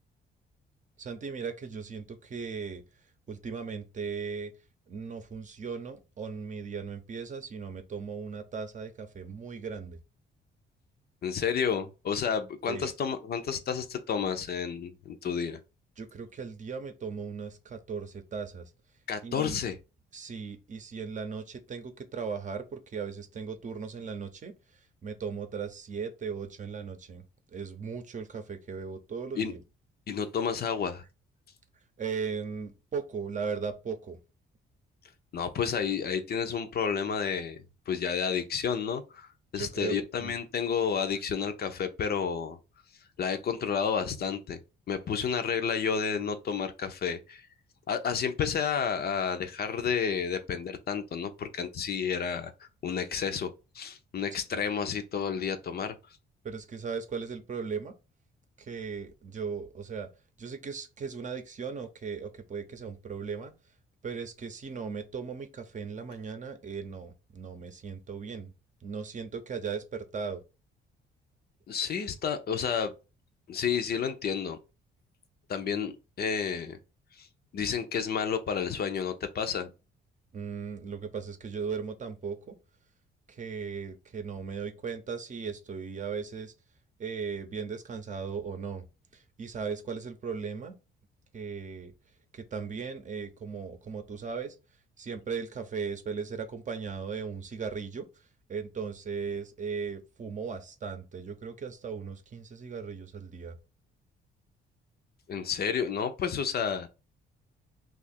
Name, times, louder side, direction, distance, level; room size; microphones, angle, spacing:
voice 1, 1.0-2.8 3.3-4.5 4.9-10.0 12.7-12.9 16.0-18.7 19.2-19.6 20.1-24.5 25.0-29.6 32.0-34.2 39.6-40.4 54.5-54.6 56.4-57.9 58.6-60.1 60.4-63.5 64.0-68.5 68.8-70.4 80.3-82.5 83.3-86.5 87.0-88.9 89.1-90.8 91.3-91.9 92.3-94.5 95.0-98.1 98.5-103.5, right 5 dB, 40° right, 0.7 m, -37 dB
voice 2, 11.2-15.6 19.1-19.8 29.3-29.5 30.1-31.0 35.3-37.6 37.9-42.6 43.2-44.6 44.9-47.5 47.9-52.5 52.8-53.5 53.7-56.0 71.7-72.9 73.5-74.6 75.5-76.8 77.2-77.3 77.5-79.7 105.3-106.9, left 7 dB, 50° left, 0.6 m, -31 dB
2.8 x 2.4 x 4.2 m
cardioid pair, 90°, 20 cm